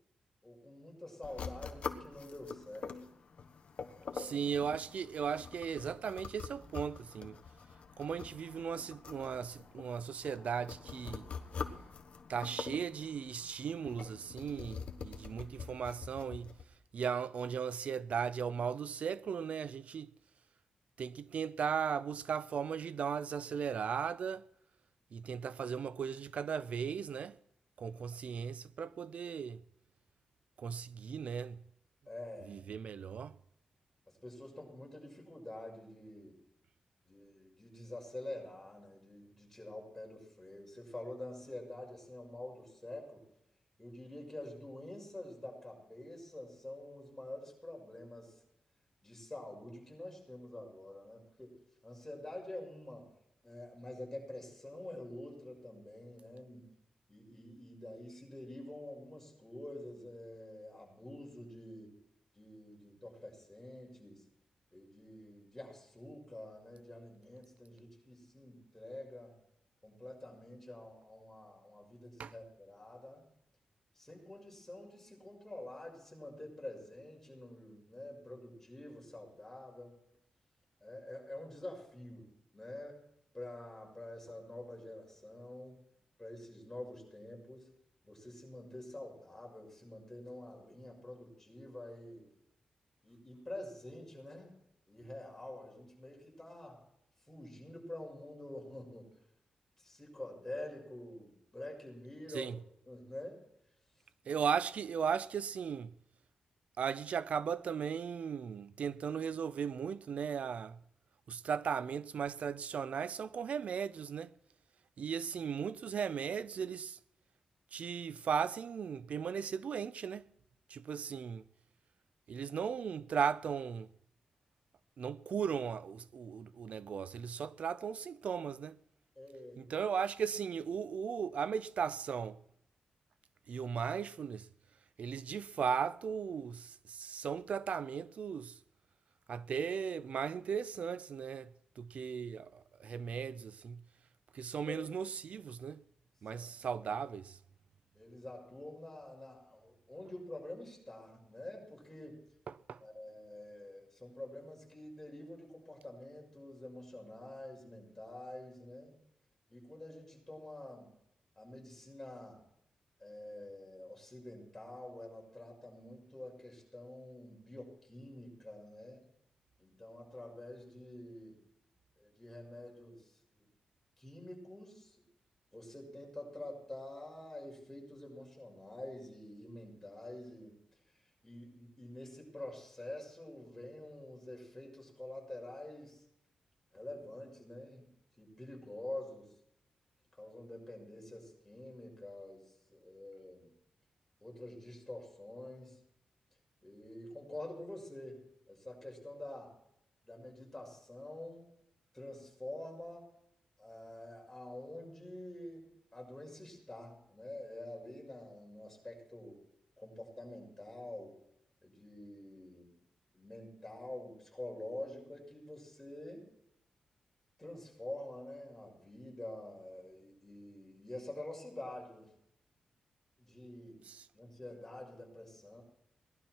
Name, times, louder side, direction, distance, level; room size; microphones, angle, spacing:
voice 1, 0.4-2.9 4.0-4.5 32.1-32.6 34.1-36.4 37.0-43.2 43.8-48.4 49.0-51.6 51.8-53.1 53.4-56.7 57.1-62.0 62.3-64.2 64.7-69.3 69.8-73.2 73.9-80.0 80.8-82.3 82.5-83.0 83.3-85.8 86.2-87.7 88.0-92.3 93.0-94.6 94.9-96.8 97.3-99.1 99.8-102.5 102.9-103.4 104.2-104.4 129.2-129.7 144.6-144.9 146.3-146.9 147.9-152.2 152.8-158.9 159.5-160.9 161.3-162.4 163.0-169.0 169.6-171.4 172.0-173.4 174.0-175.0 175.5-180.6 181.2-186.0 186.7-187.9 188.2-189.3 190.2-193.5 194.2-195.8 196.6-199.5 200.0-201.5 201.9-203.1 203.6-209.4 209.8-211.2 211.6-212.7 213.1-216.3 217.4-222.1 223.2-223.8 224.1-225.6, left 1 dB, 15° left, 6.3 m, -47 dB
sound 1, 1.2-16.6, left 5 dB, 60° left, 1.3 m, -46 dB
voice 2, 4.1-7.4 8.0-11.3 12.3-16.5 16.9-20.1 21.0-24.5 25.1-27.4 27.8-29.6 30.6-31.6 32.5-33.3 72.2-72.3 102.3-102.6 104.3-105.9 106.8-110.8 111.3-114.3 115.0-117.0 117.7-120.2 120.7-121.4 122.3-123.9 125.0-128.8 129.6-132.4 133.5-134.5 135.0-138.6 139.3-143.8 144.3-145.8 146.2-147.4 152.5-152.8 223.9-224.0, right 7 dB, 65° right, 0.6 m, -37 dB
19.0 x 11.5 x 4.6 m
wide cardioid pair, 105°, 2 cm